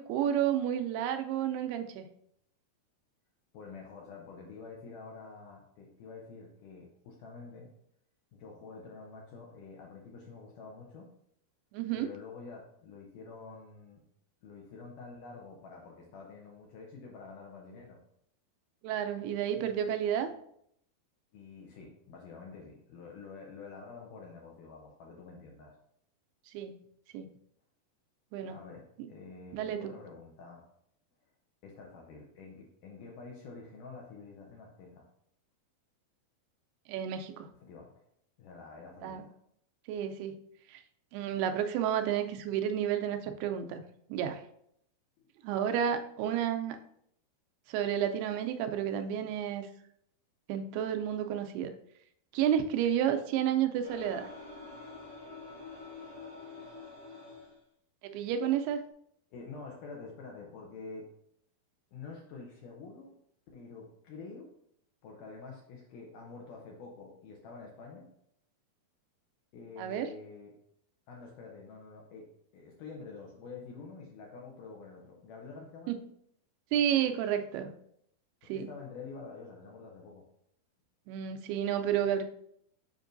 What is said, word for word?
oscuro, muy largo, no enganché. Pues mejor, ¿sabes? Porque te iba a decir ahora, te, te iba a decir que justamente yo Juego de Tronos, macho, eh, al principio sí me gustaba mucho, pero Ujú. luego ya lo hicieron, lo hicieron tan largo para, porque estaba teniendo mucho éxito y para ganar más dinero. Claro, y de ahí perdió Y, calidad. y sí, básicamente sí, lo, lo, lo elaboraron por el negocio, vamos, para que tú me entiendas. Sí, sí. A Bueno, ver, eh, yo dale tengo otra tú. pregunta. Esta es fácil. ¿En, qué en qué país se originó la civilización azteca? Eh, México. Efectivamente. Esa era, era facilita. Ah, sí, sí. Mm, La próxima vamos a tener que subir el nivel de nuestras preguntas. Ya. Ahora una sobre Latinoamérica, pero que también es en todo el mundo conocida. ¿Quién escribió Cien años de soledad? ¿Te pillé con esa? Eh, no, espérate, espérate, porque no estoy seguro, pero creo, porque además es que ha muerto hace poco y estaba en España. A ver. eh, Ah, no, espérate, no, no, no. eh, eh, estoy entre dos. Voy a decir uno y si la cago, pruebo con el otro. ¿Gabriel García Márquez? Sí, correcto. Es que estaba Sí. entre él y Vargas Llosa, que se ha muerto hace poco. Mm, sí, no, pero Gabri-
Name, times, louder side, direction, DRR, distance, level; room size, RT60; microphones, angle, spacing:
voice 1, 0.0-2.1 11.7-12.1 18.8-20.3 26.5-26.8 27.1-27.3 28.3-28.6 29.5-29.9 36.9-37.5 39.0-39.3 39.9-40.4 40.7-40.8 41.1-43.8 44.1-44.4 45.4-46.8 47.7-49.7 50.5-51.7 52.3-54.3 58.0-58.8 69.8-70.1 75.9-76.0 76.7-77.7 78.5-78.7 81.1-82.2, right 9 dB, 85° right, 7 dB, 2.5 m, -31 dB
voice 2, 3.5-7.7 8.3-11.1 12.0-14.0 14.4-18.0 19.6-19.8 21.3-25.8 28.5-30.7 31.6-35.1 37.6-37.9 38.4-39.3 55.5-55.6 59.3-61.1 61.9-63.1 63.5-64.5 65.0-68.1 69.5-70.5 71.1-76.0 78.4-80.3, left 4 dB, 75° left, -1 dB, 1.9 m, -48 dB
sound 1, 53.8-57.6, left 3 dB, 50° left, 3.3 m, -47 dB
7.4 x 5.3 x 2.5 m, 0.71 s
omnidirectional pair, 4.5 m